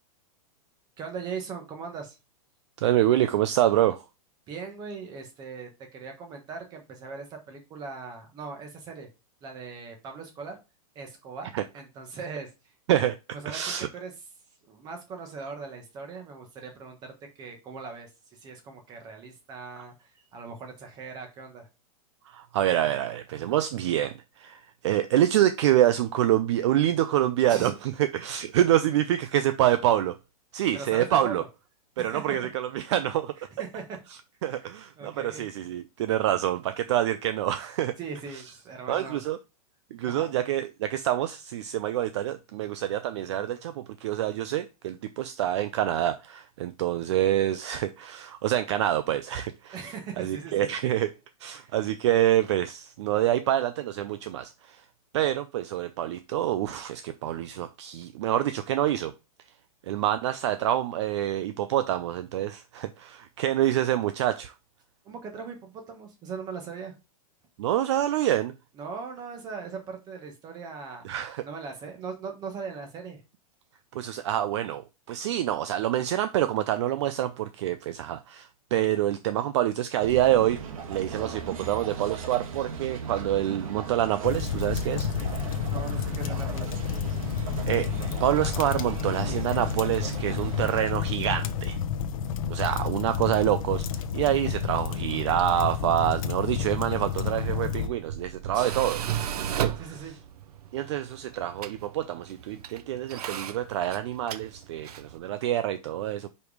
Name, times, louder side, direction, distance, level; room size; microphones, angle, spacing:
voice 1, 1.0-2.2 4.5-9.1 9.4-10.6 10.9-12.7 13.3-14.1 14.7-21.7 27.5-27.7 30.7-31.5 32.0-32.4 33.4-34.0 34.4-35.5 38.0-39.2 40.0-40.4 49.7-50.7 51.5-51.7 65.0-66.9 68.7-71.0 71.4-73.2 85.7-86.7 98.5-98.8 99.8-100.2, right 5 dB, 20° right, 1.4 m, -40 dB
voice 2, 2.8-4.0 11.5-11.6 12.9-13.2 13.5-13.9 22.3-27.7 28.0-30.2 30.5-31.4 32.0-33.3 34.4-38.0 38.9-39.4 39.9-49.8 50.2-51.1 51.4-54.8 55.1-59.1 59.9-64.5 67.6-68.5 71.0-71.4 73.9-80.6 80.9-85.1 87.7-91.8 92.5-93.9 94.1-99.0 99.5-99.7 100.7-106.3, right 12 dB, 50° right, 0.5 m, -26 dB
sound 1, 80.0-90.9, right 6 dB, 65° right, 1.5 m, -37 dB
sound 2, 84.2-97.9, left 8 dB, 65° left, 0.8 m, -30 dB
Tools, 97.2-105.2, right 10 dB, 90° right, 0.6 m, -35 dB
5.2 x 4.8 x 4.9 m
supercardioid pair, 165°, 19 cm